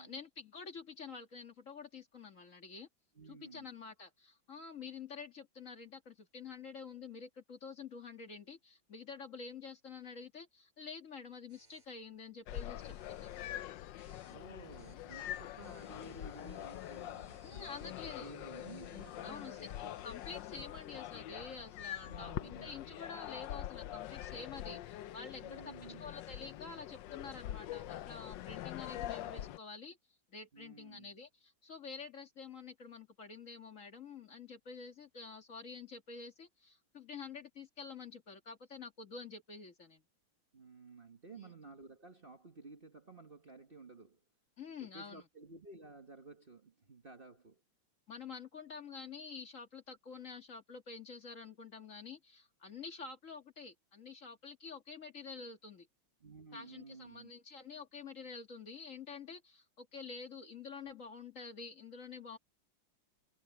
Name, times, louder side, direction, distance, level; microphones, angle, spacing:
voice 1, 0.0-2.9 3.3-13.5 17.4-18.3 19.2-19.7 20.0-25.7 26.0-30.0 30.3-40.0 41.4-41.5 44.6-45.3 48.1-55.9 56.5-62.4, left 5 dB, 40° left, 1.9 m, -48 dB
voice 2, 3.1-3.7 14.3-19.9 22.1-22.7 25.4-26.1 30.5-31.2 40.5-44.2 44.8-47.6 56.2-57.3, right 3 dB, 30° right, 1.5 m, -54 dB
sound 1, 11.5-20.4, right 2 dB, 75° right, 8.3 m, -68 dB
sound 2, 12.5-29.6, left 13 dB, 70° left, 1.3 m, -44 dB
omnidirectional pair, 2.2 m